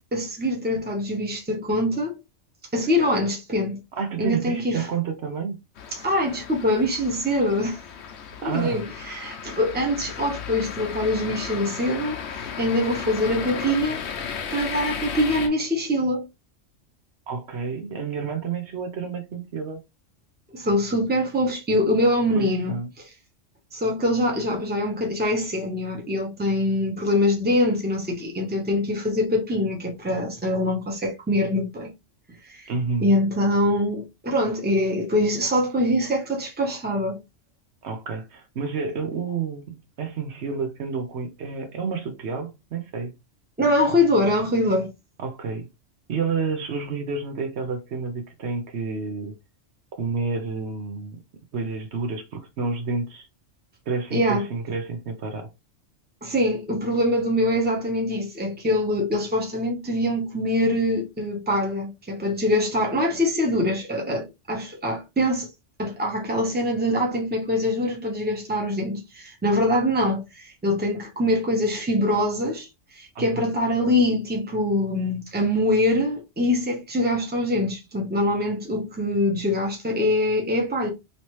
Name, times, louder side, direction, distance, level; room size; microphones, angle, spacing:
voice 1, 0.1-2.2 2.7-3.8 4.2-4.9 5.9-7.8 8.4-14.0 14.5-16.3 20.5-22.8 23.7-31.9 32.5-32.7 33.0-37.2 43.6-44.9 54.1-54.4 56.2-65.5 65.8-72.7 72.9-80.9, left 1 dB, 10° right, 0.8 m, -24 dB
voice 2, 4.0-5.6 8.4-8.8 17.3-19.8 22.3-22.9 32.7-33.1 37.8-43.1 45.2-45.7 46.1-49.4 50.0-51.2 51.5-53.3 53.9-55.5 73.1-73.4, right 5 dB, 65° right, 1.0 m, -29 dB
sound 1, 5.8-15.5, left 7 dB, 70° left, 0.9 m, -35 dB
3.2 x 2.8 x 3.0 m
omnidirectional pair, 1.3 m